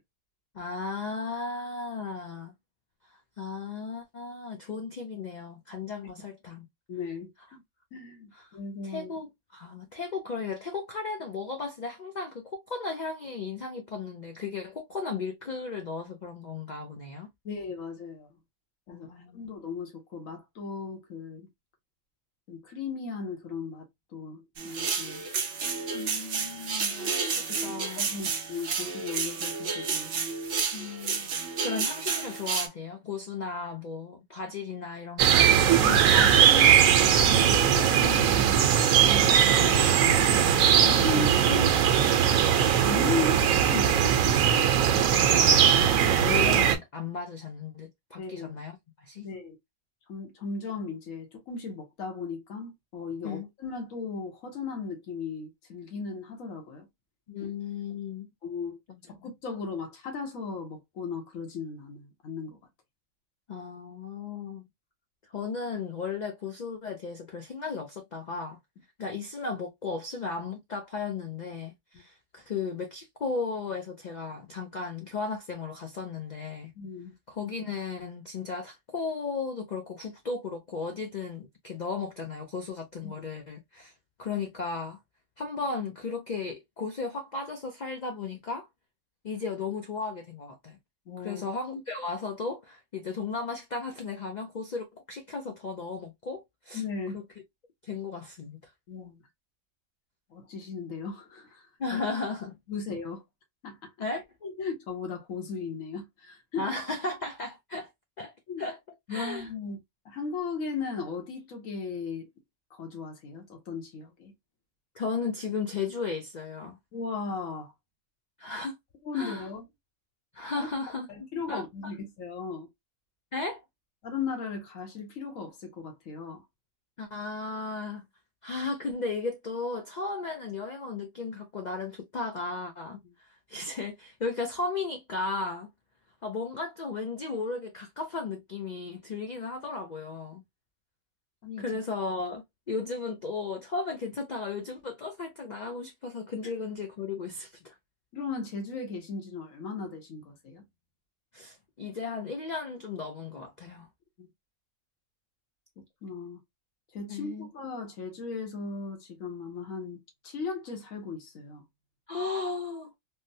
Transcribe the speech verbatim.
아. 아. 좋은 팁이네요. 간장과 설탕. 네. 그래서 태국 아 태국 그러게요. 태국 카레는 먹어 봤을 때 항상 그 코코넛 향이 인상 깊었는데 그게 코코넛 밀크를 넣어서 그런 건가 보네요. 네, 맞아요. 그래서 아. 향도 너무 좋고 맛도 그 좀 크리미한 그런 맛도 나고 음. 그다. 고기 올려서 드셔도 음. 그런 향신료 좋아하세요? 고수나 뭐 바질이나 이런 거? 원래는 안 맞으셨는데 네. 바뀌셨나요? 맛이? 네. 점 점점 이제 쪼끔씩 먹다 보니까 어 이게 음. 없으면 또 허전한 느낌이 들기는 하더라고요. 음. 음. 너무 맞아요. 적극적으로 막 찾아서 먹거나 그러지는 않은 않는 것 같아요. 아. 저는 원래 고수에 대해서 별 생각이 없었다가 그러니까 있으면 먹고 없으면 안 먹다 파였는데 그 멕시코에서 제가 잠깐 교환학생으로 갔었는데 음. 거기는 진짜 타코도 그렇고 국도 그렇고 어디든 이렇게 넣어 먹잖아요, 고수 같은 음. 거를. 그러니까 한번 그렇게 고수에 확 빠져서 살다 보니까 이제 너무 좋아하게 된 것 같아요. 어. 그래서 한국에 와서도 이제 동남아 식당 같은 데 가면 고수를 꼭 시켜서 더 넣어 먹고 네. 그렇게 된 것 같습니다. 우와. 멋지시는데요. 고수세요. 네? 저보다 고수이네요. 아. 그러면은 한국에는 어디 쪽에 거주하세요? 어떤 지역에? 저는 지금 제주에 있어요. 우와. 최고인데요. 다른 나라 갈 필요가 없으시겠어요. 예? 다른 나라를 가실 필요가 없을 것 같아요. 아. 아 근데 이게 또 처음에는 여행 온 느낌 갖고 나름 좋다가 음. 이제 여기가 섬이니까 아 뭔가 좀 왠지 모르게 갑갑한 느낌이 들기는 하더라고요. 아니 진 그래서 요즘은 또 처음엔 괜찮다가 요즘은 또 살짝 나가고 싶어서 근질근질 거리고 있습니다. 그러면 제주에 계신 지는 얼마나 되신 거세요? 이제 한 일 년 좀 넘은 것 같아요. 그렇구나. 제 네. 친구가 제주에서 지금 아마 한 칠 년째 살고 있어요.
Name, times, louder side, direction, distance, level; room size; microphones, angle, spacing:
voice 1, 0.5-2.5 3.4-6.7 8.3-8.6 8.8-9.3 9.5-17.3 18.9-19.4 25.9-28.0 30.7-35.4 41.1-41.3 45.7-49.3 53.2-53.5 57.3-58.3 58.9-59.0 63.5-64.6 65.3-68.6 69.0-76.7 77.3-83.9 84.2-85.0 85.4-88.7 89.2-90.8 91.2-96.8 97.8-98.6 101.8-102.6 104.0-104.2 106.6-107.9 108.2-108.8 109.1-109.5 114.9-116.8 118.4-118.8 119.1-119.5 120.3-121.9 123.3-123.6 127.0-128.0 128.4-135.7 136.2-140.4 141.6-147.8 151.3-153.9 157.1-157.5 162.1-162.9, left 4 dB, 60° left, 0.4 m, -35 dB
voice 2, 6.9-7.6 7.9-9.1 17.4-18.3 18.9-21.5 22.5-23.9 24.1-25.2 27.5-30.1 35.8-38.7 39.0-40.5 40.8-42.2 42.6-44.8 48.2-48.5 49.2-49.6 50.1-56.9 57.4-57.5 58.4-58.8 59.1-62.6 76.8-77.1 83.0-83.3 91.1-91.4 96.7-97.1 98.9-99.2 100.3-101.6 101.9-102.0 102.7-103.2 103.6-103.9 104.4-106.6 108.5-108.6 109.1-109.8 110.0-112.3 112.7-114.3 116.9-117.7 119.0-119.7 121.1-122.7 124.0-126.4 141.4-141.6 148.1-150.6 154.2-154.3 156.0-156.4 156.9-161.6, left 5 dB, 85° left, 1.3 m, -37 dB
sound 1, 24.6-32.7, right 5 dB, 55° right, 0.8 m, -31 dB
sound 2, 35.2-46.7, right 9 dB, 90° right, 1.0 m, -20 dB
3.5 x 2.1 x 2.6 m
omnidirectional pair, 1.4 m